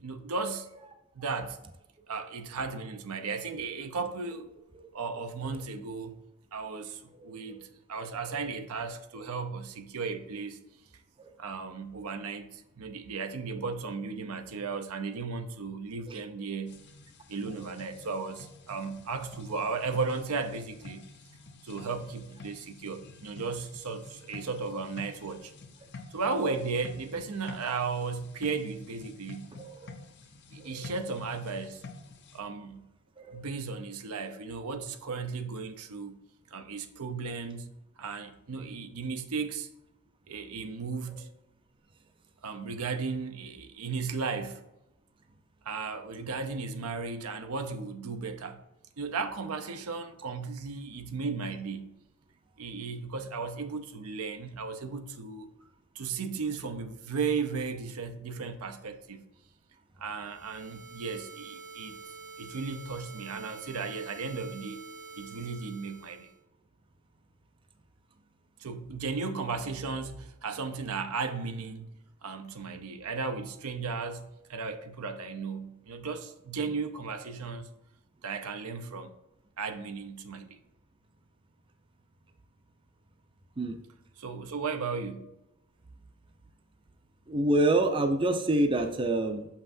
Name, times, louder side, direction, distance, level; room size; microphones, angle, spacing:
voice 1, 0.0-0.7 1.1-1.6 2.1-4.5 4.9-6.2 6.5-10.6 11.4-16.8 17.3-21.0 21.6-25.5 26.1-29.5 30.5-31.8 32.3-32.8 33.3-36.2 36.5-37.7 38.0-39.7 40.3-41.3 42.4-44.6 45.6-48.6 49.0-51.9 52.6-55.5 55.9-59.2 60.0-62.0 62.4-64.9 65.1-66.3 68.6-71.9 72.2-77.7 78.2-79.1 79.6-80.6 84.2-85.3, right 4 dB, 85° right, 0.7 m, -35 dB
sound 1, 16.7-32.4, left 3 dB, 50° left, 0.7 m, -49 dB
voice 2, 29.6-29.9 30.6-30.8 33.2-33.4 83.6-83.8 87.3-89.5, right 2 dB, 25° right, 0.5 m, -27 dB
sound 2, 60.2-66.4, right 4 dB, 50° right, 0.9 m, -47 dB
6.8 x 5.6 x 2.6 m
head